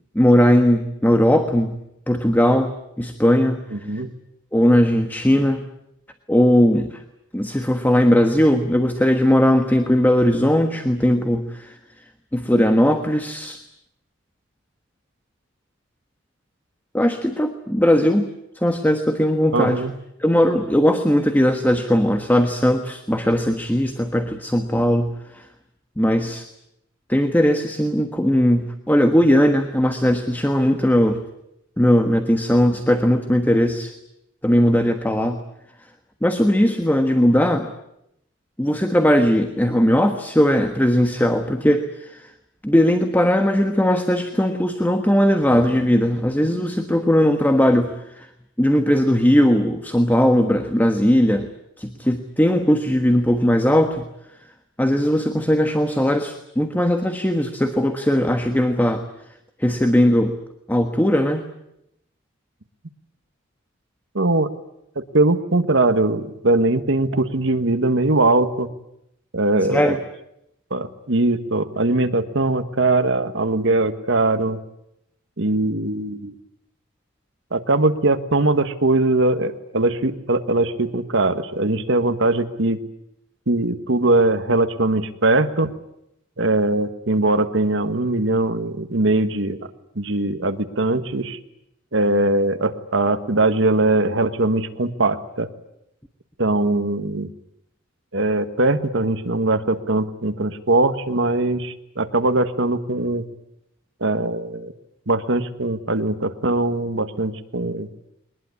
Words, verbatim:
morar em na Europa, Portugal, Espanha, Uhum. ou na Argentina, ou se for falar em Brasil, eu gostaria de morar um tempo em Belo Horizonte, um tempo em Florianópolis. Eu acho que para o Brasil são as cidades que eu tenho vontade. Aham. Eu moro, eu gosto muito aqui da cidade que eu moro, sabe? Santos, Baixada Santista, perto de São Paulo, mas tenho interesse assim, em, co- em- olha, Goiânia é uma cidade que chama muito meu, meu, minha atenção, desperta muito meu interesse. Também mudaria para lá. Mas sobre isso, Ivan, de mudar, você trabalha de é home office ou é presencial? Porque Belém do Pará, imagino que é uma cidade que tem um custo não tão elevado de vida. Às vezes você procurando um trabalho de uma empresa do Rio, São Paulo, Bra- Brasília, que, que tem um custo de vida um pouco mais alto, às vezes você consegue achar uns salários muito mais atrativos, que você falou que você acha que não está recebendo a altura, né? Não, é pelo contrário. Belém tem um custo de vida meio alto. Sério? Isso, alimentação é cara, aluguel é caro e acaba que a soma das coisas é, elas, fi- elas ficam caras. A gente tem a vantagem aqui que tudo é relativamente perto, embora tenha um milhão e meio de, de habitantes, é, a, a cidade ela é relativamente compacta. Então, é perto, então a gente não gasta tanto com transporte, mas acaba gastando com bastante com alimentação, bastante com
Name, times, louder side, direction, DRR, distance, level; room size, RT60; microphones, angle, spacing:
voice 1, 0.1-1.8 2.1-3.6 4.5-5.6 6.3-6.9 7.3-11.7 12.3-13.6 16.9-18.3 18.6-19.8 20.2-25.1 26.0-26.4 27.1-31.2 31.8-33.9 34.4-35.4 36.2-37.7 38.6-42.2 42.6-47.9 48.6-51.5 51.8-54.1 54.8-59.0 59.6-60.4 60.7-61.4 69.7-70.0, equal, 10° left, 6 dB, 1.3 m, -18 dB
voice 2, 3.7-4.1 19.5-19.9 64.1-64.5 64.9-68.7 69.3-70.0 70.7-74.6 75.4-76.3 77.5-82.8 83.5-85.7 86.4-89.6 89.9-91.4 91.9-95.5 96.4-97.3 98.1-103.2 104.0-104.7 105.1-107.9, right 2 dB, 65° right, 10 dB, 1.4 m, -21 dB
22.5 x 20.5 x 9.6 m, 0.81 s
head